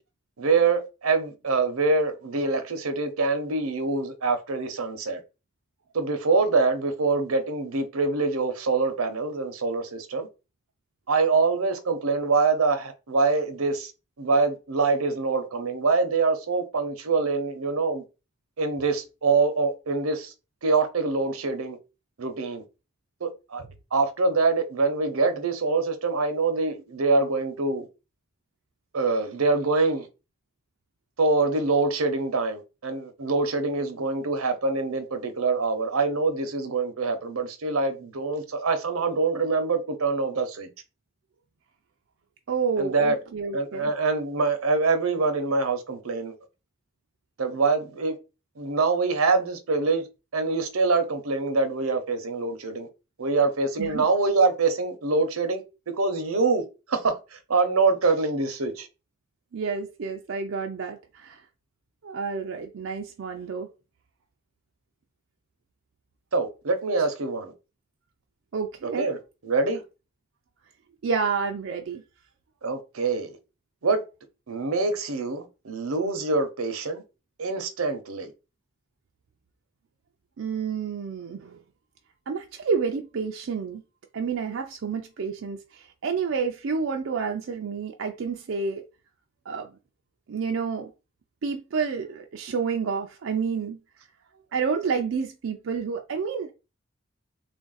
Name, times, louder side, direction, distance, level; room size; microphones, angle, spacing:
voice 1, 0.4-5.2 5.9-10.3 11.1-13.9 14.2-18.0 18.6-20.3 20.6-21.8 22.2-22.6 23.2-23.6 23.9-27.9 28.9-30.1 31.2-40.7 42.8-43.2 43.5-46.3 47.4-48.2 48.6-50.0 50.3-52.9 53.2-55.6 55.9-58.9 66.3-67.5 69.0-69.2 69.4-69.8 72.6-73.4 73.8-74.0 74.5-77.0 77.4-78.3, right 3 dB, 90° right, 0.8 m, -25 dB
voice 2, 42.5-43.9 53.8-54.1 59.5-61.4 62.0-63.7 68.5-69.1 71.0-72.0 80.4-81.6 82.3-83.8 84.1-88.8 89.5-89.7 90.3-90.9 91.4-93.8 94.5-96.5, right 5 dB, 65° right, 0.4 m, -29 dB
3.2 x 2.5 x 3.9 m
head